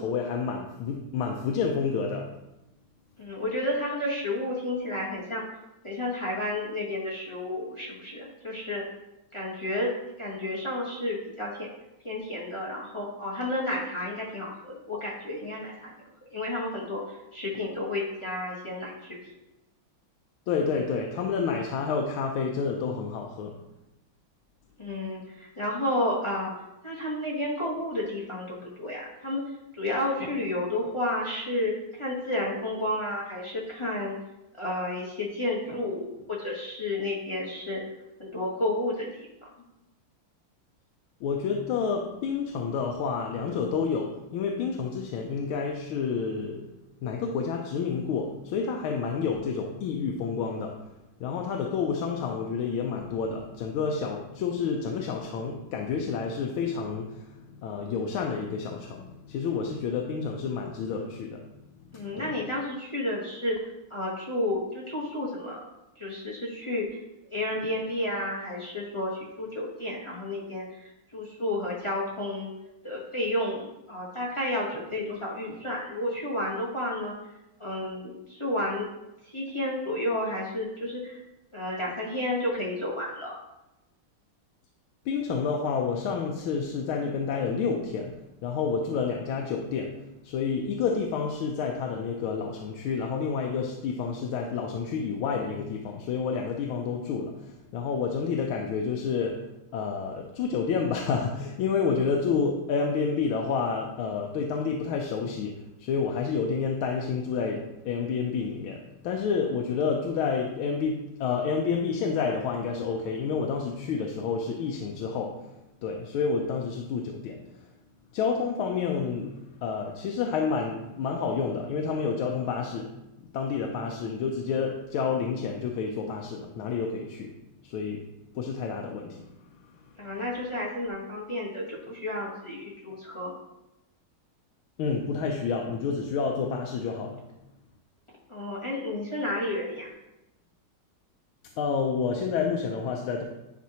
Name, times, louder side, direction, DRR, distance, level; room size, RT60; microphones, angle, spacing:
voice 1, 0.0-2.3 20.5-23.6 41.2-46.7 47.0-50.8 51.2-61.6 61.9-62.3 85.1-88.1 88.4-97.4 97.7-99.4 99.7-105.5 105.8-115.4 115.8-117.4 118.1-119.3 119.6-122.9 123.3-127.3 127.6-128.0 128.3-129.3 134.8-137.3 141.6-143.2, left 5 dB, 80° left, 2 dB, 1.4 m, -29 dB
voice 2, 3.2-5.5 5.8-8.8 9.3-11.7 12.0-15.9 16.3-19.2 24.8-26.5 26.8-34.1 34.6-37.8 38.2-39.5 61.9-63.6 63.9-65.7 66.0-67.0 67.3-72.5 72.8-77.1 77.6-78.9 79.2-81.2 81.5-83.4 130.0-133.4 138.3-139.9, left 1 dB, 35° left, -4 dB, 0.4 m, -31 dB
10.5 x 4.1 x 2.8 m, 0.95 s
omnidirectional pair, 2.3 m